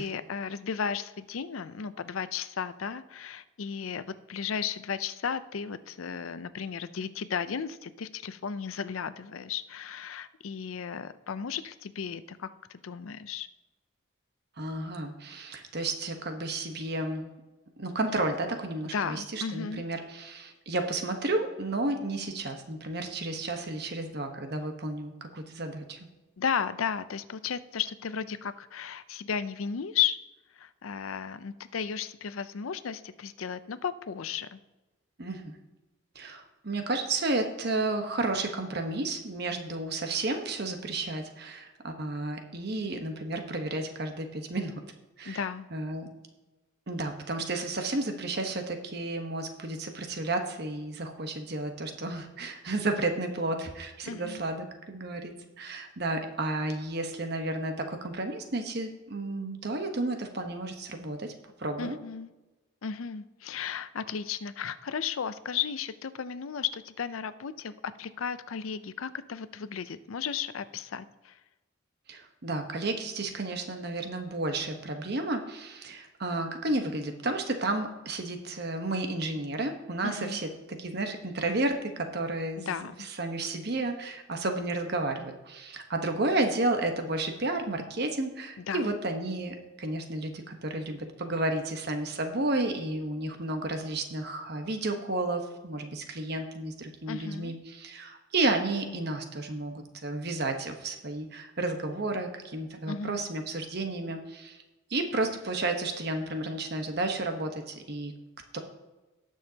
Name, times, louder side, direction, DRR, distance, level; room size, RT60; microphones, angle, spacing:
voice 1, 0.0-4.0 4.3-13.5 18.9-19.9 26.4-30.2 30.6-34.6 45.3-45.7 54.0-54.4 61.8-62.3 62.8-71.4 80.0-80.4 82.6-83.1 88.6-88.9 97.1-97.6 102.9-103.2, left 7 dB, 85° left, 14 dB, 0.5 m, -34 dB
voice 2, 14.6-17.3 17.8-26.0 35.2-35.5 36.1-44.8 45.2-45.4 45.7-46.1 46.9-61.3 61.6-62.0 72.1-80.5 80.8-104.6 104.9-108.1 108.5-108.6, right 2 dB, 50° right, 5 dB, 1.1 m, -32 dB
18.5 x 6.4 x 2.8 m, 1.1 s
head